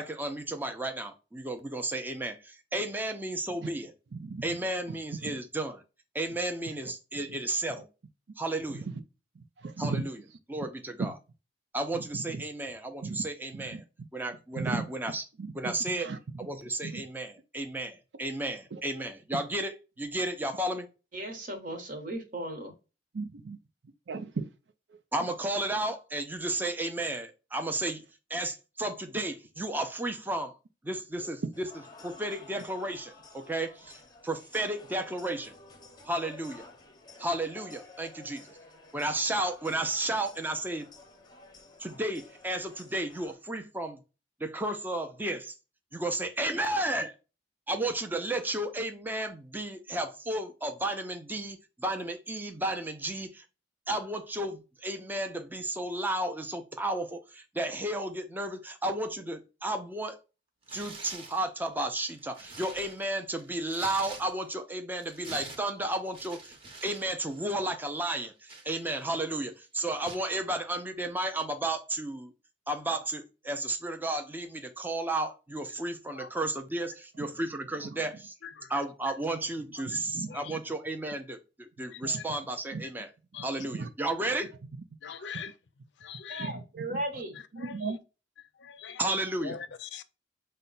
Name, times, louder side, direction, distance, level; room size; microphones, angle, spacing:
voice 1, 0.0-3.9 4.4-5.8 6.1-7.9 8.4-8.8 9.8-10.2 10.5-11.1 11.7-13.8 14.1-15.2 15.5-16.1 16.4-20.9 25.1-28.0 28.3-30.5 30.8-31.7 32.0-35.5 36.1-36.7 37.2-38.5 38.9-40.9 41.8-44.0 44.4-45.5 45.9-47.1 47.7-53.4 53.9-60.2 60.7-66.5 66.8-72.3 72.7-78.3 78.7-83.1 83.4-84.5 89.0-89.6, right 1 dB, 10° right, 0.6 m, -33 dB
voice 2, 4.1-4.4 4.9-5.0 5.2-5.4 8.7-8.9 9.6-10.0 11.0-11.1 11.9-12.4 13.0-13.3 13.5-13.8 14.5-14.9 15.4-16.2 16.8-17.0 18.7-18.8 23.1-23.6 24.1-24.5 31.2-31.3 77.8-78.0 79.9-80.3 82.0-82.2 82.7-82.8 83.6-83.9 86.4-87.0 87.5-88.0, right 4 dB, 70° right, 0.5 m, -36 dB
voice 3, 21.1-22.7 86.3-87.4, right 1 dB, 50° right, 1.1 m, -36 dB
sound 1, 31.5-43.3, left 3 dB, 20° left, 0.8 m, -53 dB
Tearing, 60.6-61.4 62.0-64.6 64.9-67.1 67.3-67.5 68.1-69.2 70.0-70.3, right 3 dB, 30° right, 0.9 m, -46 dB
voice 4, 78.4-79.1 79.7-80.0 80.3-80.6 81.9-82.3 83.3-83.6 85.0-85.6 86.0-86.5 87.3-88.0 88.6-90.0, left 7 dB, 70° left, 0.5 m, -43 dB
5.5 x 2.2 x 3.8 m
head